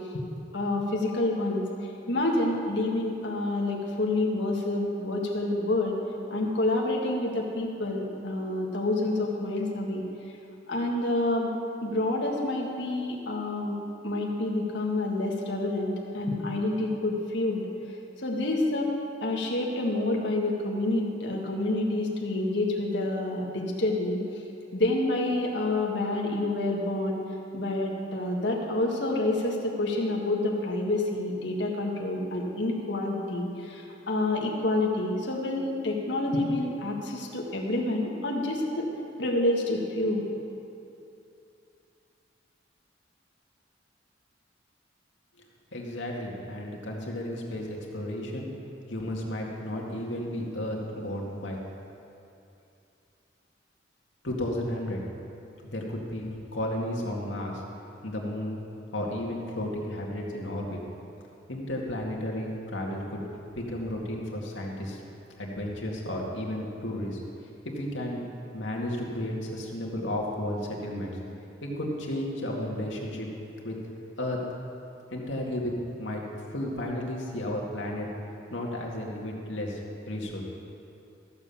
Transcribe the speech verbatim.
uh, physical ones. Imagine living uh, like fully immersive virtual world and collaborating with the people uh, thousands of miles away. And uh, borders might be um, might be become uh, less relevant, and identity could fluid. So this uh, uh, shaped more by the community uh, communities to engage with the digitally than by uh, where you were born. But uh, that also raises the question about the privacy, data control, and inequality. Uh, equality. So will technology will access to everyone or just the privileged few? Exactly, and considering space exploration, humans might not even be Earth-born by two thousand one hundred. There could be colonies on Mars, the Moon, or even floating habitats in orbit. Interplanetary travel could become routine for scientists, adventurers, or even tourists. If we can manage to create sustainable off-world settlements, it could change our relationship with Earth entirely. With might full finally see our planet not as a limitless resource,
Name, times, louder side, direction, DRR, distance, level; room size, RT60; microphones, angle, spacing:
voice 1, 0.5-1.7 2.1-6.0 6.3-10.0 10.7-11.5 11.8-13.8 14.0-17.7 18.2-18.9 19.2-24.2 24.7-27.2 27.5-38.9 39.2-40.2, left 2 dB, 65° left, -1 dB, 1.9 m, -28 dB
voice 2, 45.7-48.5 48.9-51.6 54.2-55.0 55.6-57.6 58.0-58.6 58.9-60.8 61.5-63.2 63.5-65.0 65.4-67.2 67.6-68.2 68.5-71.2 71.6-73.3 73.6-73.8 74.2-74.4 75.1-75.7 76.0-76.2 76.5-78.1 78.5-79.8 80.1-80.4, left 1 dB, 90° left, -1 dB, 2.2 m, -33 dB
14.5 x 7.4 x 7.2 m, 2.7 s
head